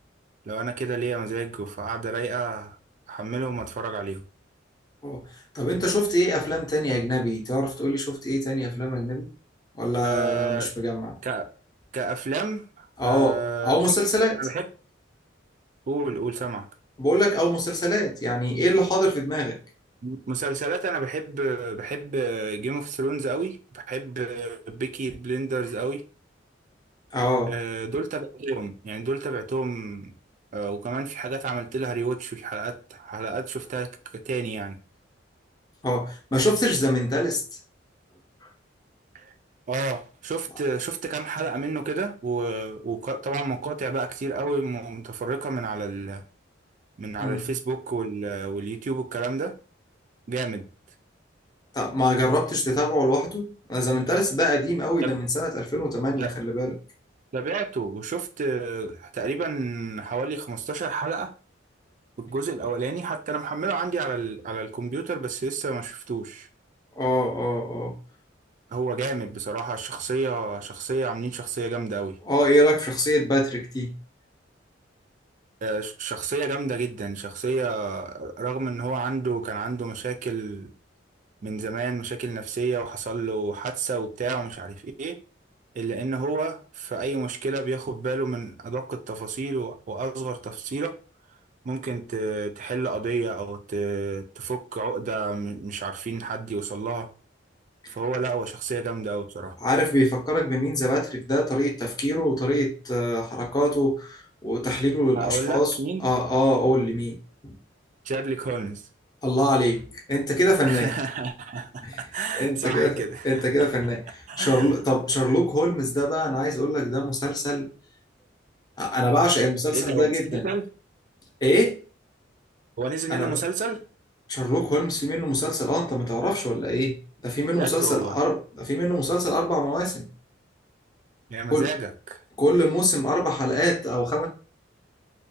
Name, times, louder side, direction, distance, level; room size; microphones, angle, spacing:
voice 1, 0.5-2.8 3.1-4.2 10.0-10.7 11.2-11.5 11.9-14.0 14.3-14.7 15.9-16.7 20.0-26.0 27.5-30.1 30.5-34.8 39.1-39.3 39.7-46.2 47.0-49.5 50.3-50.7 55.0-55.1 56.2-56.3 57.3-61.3 62.2-66.5 68.7-72.2 75.6-80.7 81.4-85.2 85.7-91.0 91.6-97.1 97.9-99.5 105.1-106.0 108.1-108.8 110.7-113.7 114.3-114.7 119.7-120.6 122.8-123.8 127.6-128.2 131.3-132.2, right 4 dB, 40° right, 0.3 m, -30 dB
voice 2, 5.5-9.3 9.7-11.2 13.0-14.4 17.0-19.6 27.1-27.5 35.8-37.4 47.2-47.4 51.7-56.7 67.0-67.9 72.3-73.9 99.6-107.2 107.4-107.5 109.2-109.8 110.1-110.9 111.8-112.0 112.3-117.7 118.8-120.4 121.4-121.8 123.1-123.4 124.3-130.1 131.5-131.7 132.4-134.3, equal, 20° left, 0.6 m, -24 dB
2.4 x 2.2 x 2.6 m
head